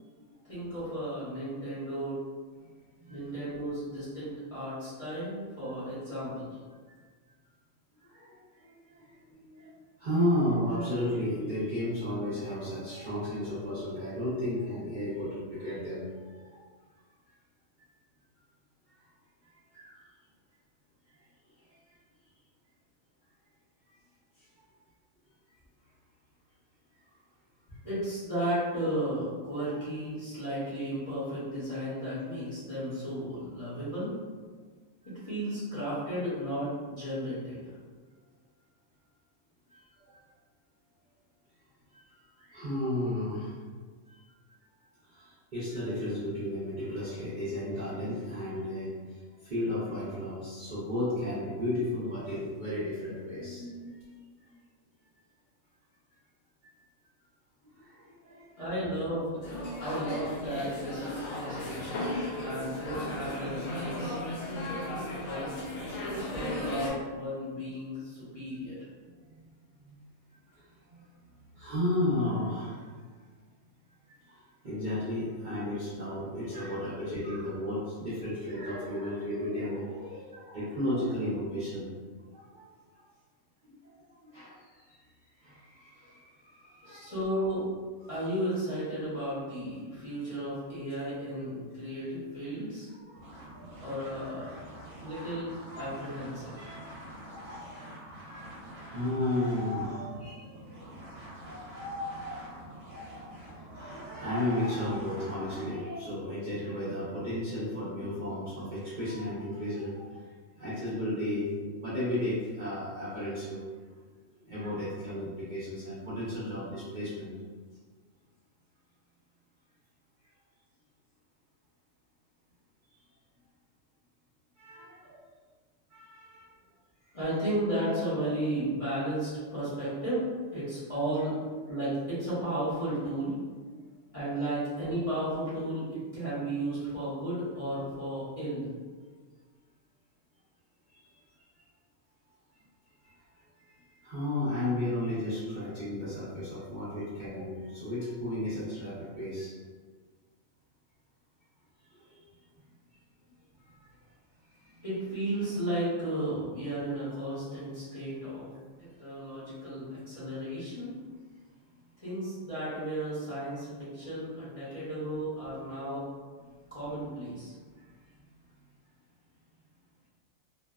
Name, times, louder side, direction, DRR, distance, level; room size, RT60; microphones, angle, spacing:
voice 1, 0.5-2.2 3.1-6.6 27.8-34.1 35.3-37.7 58.6-59.4 59.8-62.0 62.4-64.2 65.2-65.6 66.0-68.9 86.8-87.7 88.1-92.9 93.8-94.7 95.0-95.5 95.8-96.5 127.1-131.4 131.7-133.3 134.1-138.7 154.8-158.5 159.0-160.9 162.0-166.1 166.7-167.5, right 1 dB, 35° left, -12 dB, 0.6 m, -34 dB
voice 2, 8.0-9.7 10.0-16.6 19.4-20.0 21.6-21.7 35.0-35.1 39.7-39.8 41.9-43.5 44.1-44.2 45.1-53.9 56.6-56.7 57.7-58.8 59.8-60.0 61.4-62.0 69.3-69.6 69.8-70.0 70.5-71.1 71.6-72.9 74.1-81.9 82.3-82.7 83.6-83.7 84.2-84.6 84.9-85.0 85.4-87.1 92.0-92.1 92.6-92.7 93.0-93.2 93.5-93.8 94.9-95.3 95.5-95.9 96.5-96.9 97.3-98.6 98.8-100.8 101.4-102.4 102.8-110.3 110.6-113.6 114.4-117.3 124.6-125.1 125.9-126.5 133.7-133.9 141.0-141.1 143.0-143.1 143.6-149.5 151.9-152.4 153.6-153.9 154.6-154.9 166.4-166.5, left 1 dB, 50° right, -11 dB, 0.6 m, -34 dB
sound 1, 59.4-66.9, left 1 dB, 80° left, 1.0 m, -36 dB
sound 2, 93.1-105.7, right 1 dB, 70° right, 0.9 m, -47 dB
2.6 x 2.2 x 2.2 m, 1.5 s
omnidirectional pair, 1.4 m